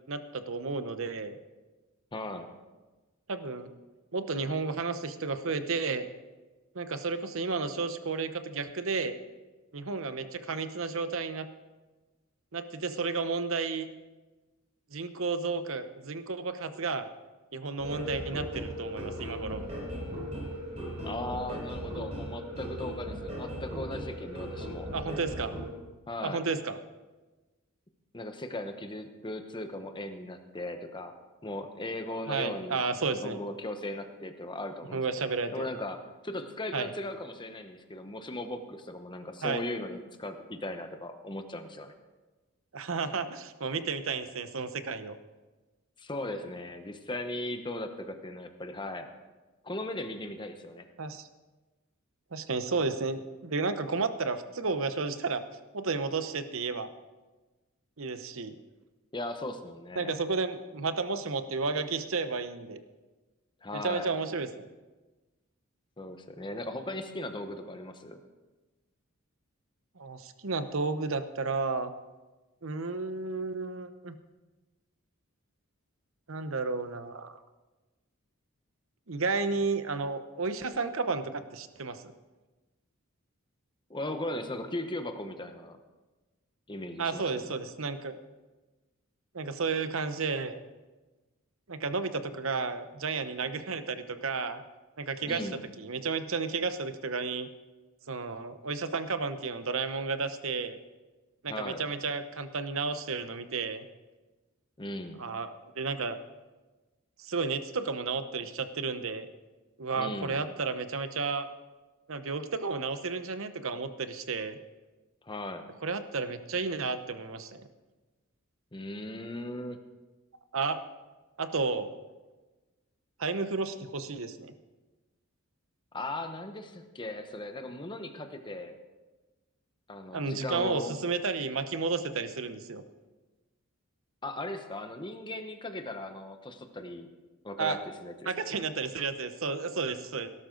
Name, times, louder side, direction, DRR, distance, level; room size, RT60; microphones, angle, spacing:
voice 1, 0.1-1.4 3.3-3.7 4.1-6.1 6.7-9.2 9.7-11.5 12.5-13.9 14.9-17.1 17.5-19.7 24.9-25.5 26.2-26.8 32.3-33.4 34.9-35.7 36.7-36.9 39.4-39.6 42.7-45.2 51.0-51.3 52.3-55.4 55.7-56.9 58.0-58.6 60.0-62.8 63.7-64.7 70.0-71.9 72.6-74.2 76.3-77.3 79.1-82.0 87.0-88.2 89.3-90.6 91.7-94.6 95.0-95.5 95.8-97.5 98.1-100.8 101.4-103.9 105.2-106.2 107.2-109.3 109.8-111.5 112.1-114.6 115.8-117.7 120.5-120.8 121.4-121.9 123.2-124.5 130.1-132.8 137.6-137.8 138.2-140.3, right 4 dB, 65° right, 10 dB, 0.9 m, -32 dB
voice 2, 2.1-2.5 21.0-24.9 26.1-26.4 28.1-31.1 31.4-32.8 33.1-35.0 35.5-41.9 46.0-49.1 49.6-50.9 59.1-60.1 63.6-64.2 66.0-68.2 83.9-85.8 86.7-87.5 95.2-95.6 101.5-101.8 104.8-105.2 109.9-110.4 115.2-115.7 118.7-119.8 125.9-128.7 129.9-130.9 134.2-137.1 137.4-138.1, left 1 dB, 20° left, 7 dB, 1.0 m, -38 dB
sound 1, 17.8-25.7, equal, 30° right, 3.3 m, -37 dB
18.5 x 12.0 x 3.9 m, 1.2 s
head